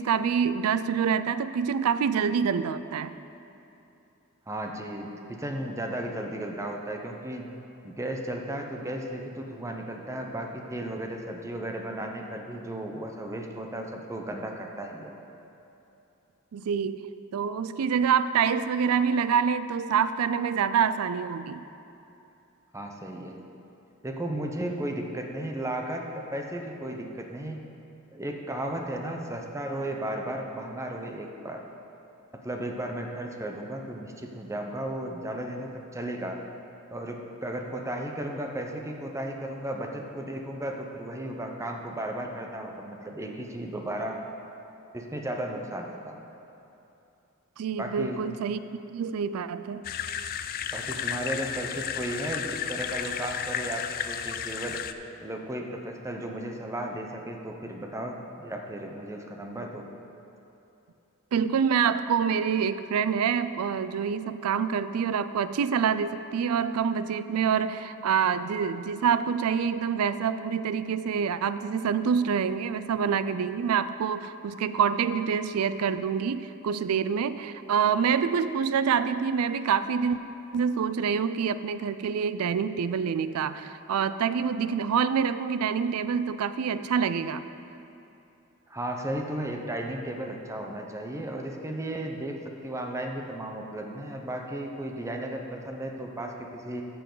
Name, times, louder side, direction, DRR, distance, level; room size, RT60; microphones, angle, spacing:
voice 1, 0.0-3.1 16.5-17.0 17.3-21.6 47.6-48.6 48.9-49.8 61.3-80.2 80.5-87.4, right 7 dB, 85° right, 13 dB, 0.4 m, -26 dB
voice 2, 4.5-7.5 7.8-15.1 22.7-23.4 24.0-27.6 28.1-31.6 32.4-36.4 36.9-44.2 44.9-46.2 47.8-48.2 50.7-54.8 55.2-59.9 88.7-96.8, right 1 dB, 15° right, 2 dB, 0.7 m, -35 dB
sound 1, 49.8-54.9, left 8 dB, 45° left, 0.3 m, -33 dB
13.5 x 6.9 x 3.9 m, 2.9 s
head